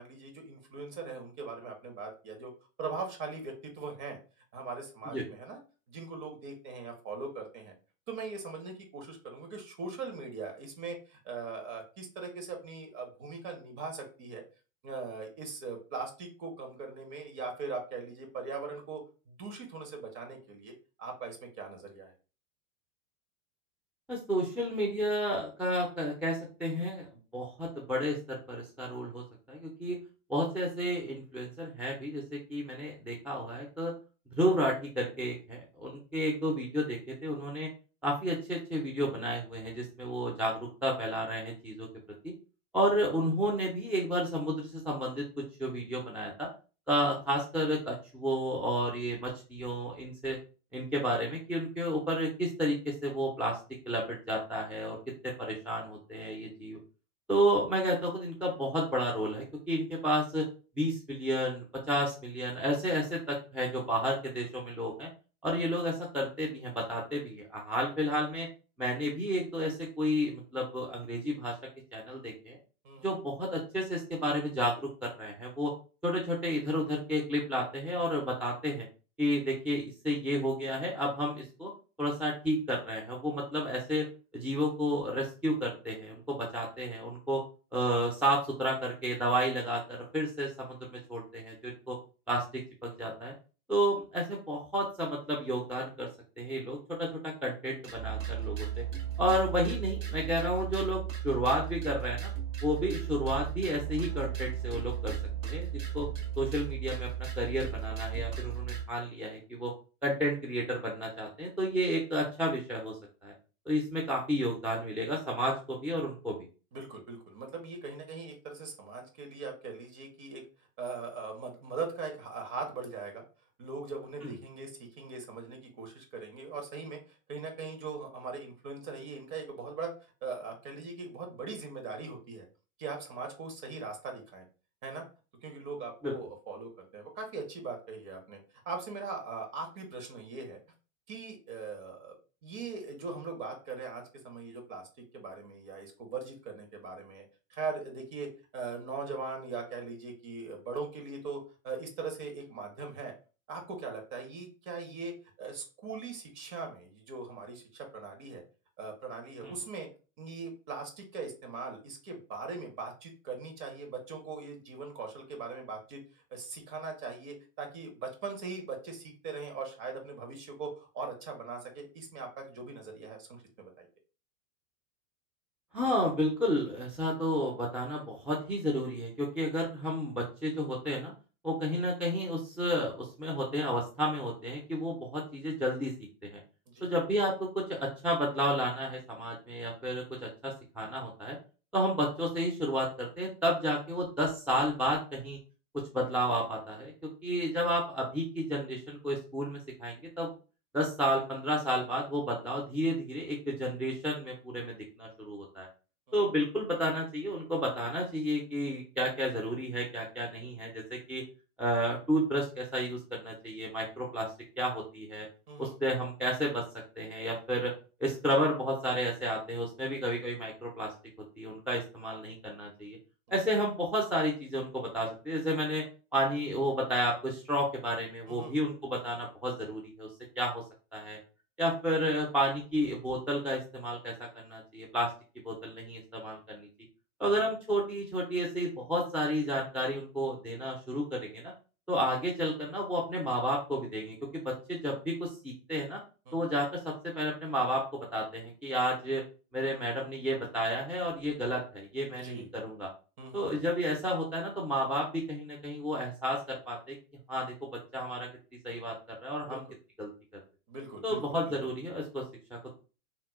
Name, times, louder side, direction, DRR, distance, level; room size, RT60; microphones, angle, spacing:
voice 1, 0.0-2.5 2.8-4.2 4.5-5.6 5.9-7.7 8.1-14.4 14.8-19.0 19.3-20.7 21.0-22.1 72.8-73.1 116.7-120.4 120.8-123.2 123.6-127.0 127.3-129.9 130.2-132.4 132.8-134.4 134.8-135.0 135.4-140.6 141.1-142.1 142.4-144.8 145.1-147.2 147.5-151.4 151.6-153.1 153.5-158.4 158.8-159.9 160.2-166.0 166.3-173.9 186.7-186.9 206.1-206.2 215.5-215.7 228.3-228.7 237.3-237.4 246.3-246.5 252.1-252.5 253.2-253.6 259.5-259.6 260.7-261.5, right 4 dB, 45° right, 4 dB, 1.3 m, -40 dB
voice 2, 24.1-27.1 27.3-30.0 30.3-33.9 34.3-37.7 38.0-41.9 42.2-42.3 42.7-46.5 46.9-50.4 50.7-53.6 53.9-55.0 55.2-56.8 57.3-60.5 60.8-65.1 65.4-68.5 68.8-71.5 71.9-72.6 73.0-75.7 76.0-78.9 79.2-81.7 82.0-84.0 84.3-87.4 87.7-92.0 92.3-93.3 93.7-96.1 96.4-98.8 99.2-102.3 102.6-105.1 105.4-106.1 106.4-109.7 110.0-112.9 113.2-113.3 113.7-116.5 124.2-124.3 136.0-136.1 159.4-159.5 175.7-181.1 181.4-185.9 186.2-186.4 186.8-191.4 191.7-195.4 195.7-196.9 197.2-200.3 200.7-205.7 206.1-211.2 211.6-215.3 215.6-216.6 217.0-217.7 218.0-220.9 221.4-223.0 223.3-225.8 226.1-230.1 230.4-230.6 230.9-231.2 231.6-235.1 235.4-236.7 237.2-241.5 241.9-246.0 246.3-247.8 248.1-249.2 249.5-252.9 253.3-257.0 257.3-257.5 257.9-258.3 258.6-259.6 260.0-260.4 261.0-262.2 262.5-262.7, equal, 5° right, -2 dB, 0.5 m, -32 dB
sound 1, 97.8-108.8, right 10 dB, 75° right, 1.5 m, -35 dB
2.9 x 2.3 x 3.5 m, 0.34 s
hypercardioid pair, 120°, 41 cm